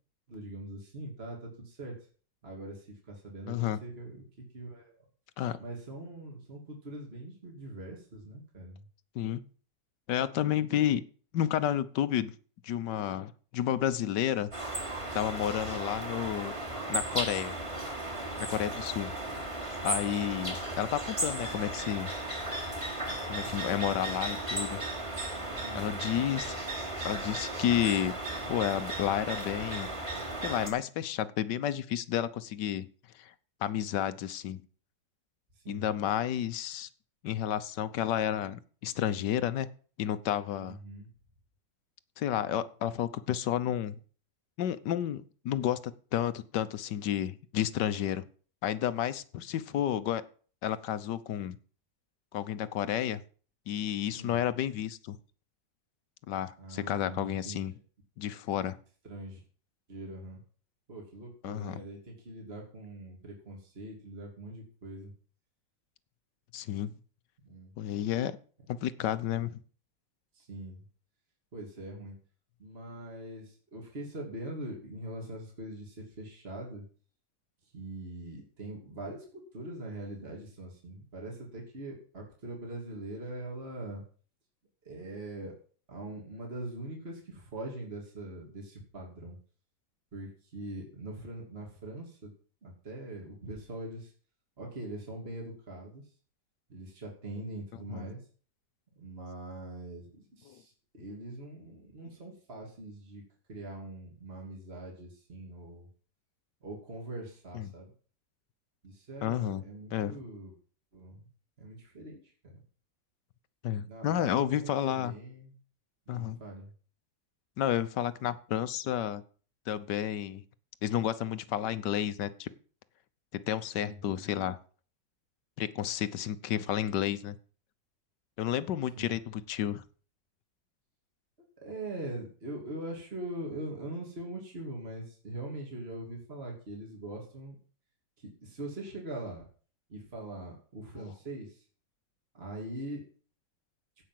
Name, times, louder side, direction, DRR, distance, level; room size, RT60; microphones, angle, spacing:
voice 1, 0.3-1.9 2.4-4.2 4.5-5.0 5.6-8.9 25.6-26.1 35.6-35.9 40.6-41.1 54.2-54.4 56.6-57.8 59.0-59.4 59.9-60.4 60.9-65.1 67.4-67.7 70.3-70.8 71.5-72.1 72.6-76.8 77.7-84.0 84.8-85.6 85.9-89.4 90.1-92.3 92.6-94.1 94.6-96.0 96.7-98.2 99.0-103.2 103.5-105.9 106.6-107.9 108.8-110.5 110.9-111.3 111.6-112.6 113.8-115.5 116.1-116.7 123.8-124.3 128.9-129.1 131.6-137.6 138.2-139.5 139.9-141.6 142.3-143.0, right 1 dB, 35° right, 0 dB, 3.0 m, -42 dB
voice 2, 3.5-3.8 5.4-5.6 9.1-9.4 10.1-11.0 11.3-12.3 12.6-14.5 15.1-16.5 16.9-17.6 18.5-19.1 19.8-22.1 23.3-24.8 25.7-26.5 27.0-28.1 28.5-29.9 30.4-32.9 33.2-33.3 33.6-34.6 35.7-36.9 37.2-39.7 40.0-40.8 42.2-43.9 44.6-48.2 48.6-50.2 50.6-51.6 52.3-53.2 53.7-55.2 56.3-57.7 58.2-58.8 61.4-61.8 66.5-66.9 67.8-68.4 68.7-69.6 97.9-98.1 100.5-100.6 107.5-107.7 109.2-109.6 109.9-110.2 113.6-115.1 116.1-116.4 117.6-119.2 119.7-120.4 120.8-122.5 123.3-124.6 125.6-127.3 128.4-129.8 141.0-141.1, left 11 dB, 80° left, 14 dB, 1.5 m, -31 dB
sound 1, 14.5-30.7, right 1 dB, 15° right, 3.1 m, -35 dB
16.5 x 5.7 x 7.6 m, 0.43 s
omnidirectional pair, 1.9 m